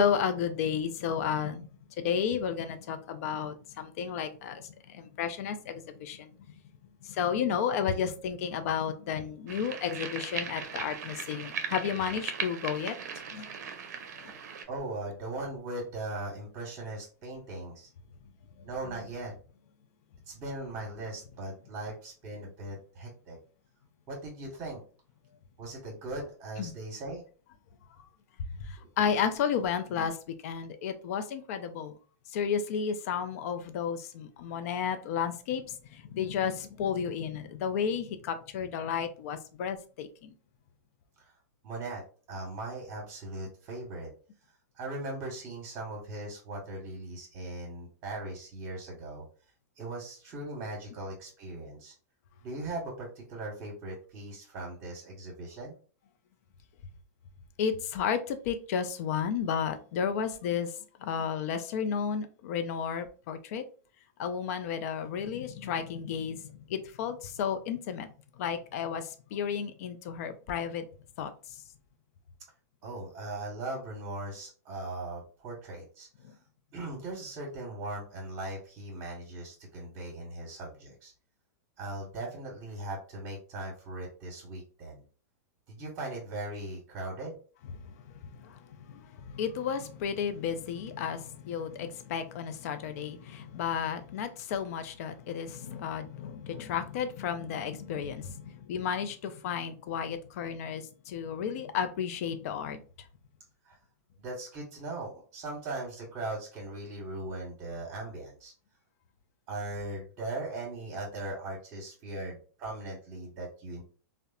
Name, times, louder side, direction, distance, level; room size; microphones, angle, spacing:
voice 1, 0.0-1.7 2.0-6.3 7.0-12.9 13.3-13.5 14.2-14.3 26.6-26.7 28.4-30.2 30.4-31.9 32.3-40.3 57.6-60.7 61.0-63.6 64.2-66.4 66.7-68.1 68.4-70.9 71.2-71.3 88.4-88.6 88.9-102.8, left 7 dB, 60° left, 0.4 m, -32 dB
sound 1, 9.5-14.6, right 7 dB, 75° right, 0.5 m, -38 dB
voice 2, 14.7-17.9 18.6-19.3 20.3-23.4 24.1-24.8 25.6-27.2 28.8-28.9 41.2-41.3 41.6-42.0 42.3-44.1 44.8-49.2 49.8-51.9 52.4-55.7 72.8-76.1 76.7-81.1 81.8-85.0 85.7-87.4 103.6-103.8 104.2-108.5 109.5-113.8, right 2 dB, 35° right, 1.0 m, -39 dB
2.9 x 2.1 x 2.3 m
hypercardioid pair, 135°, 9 cm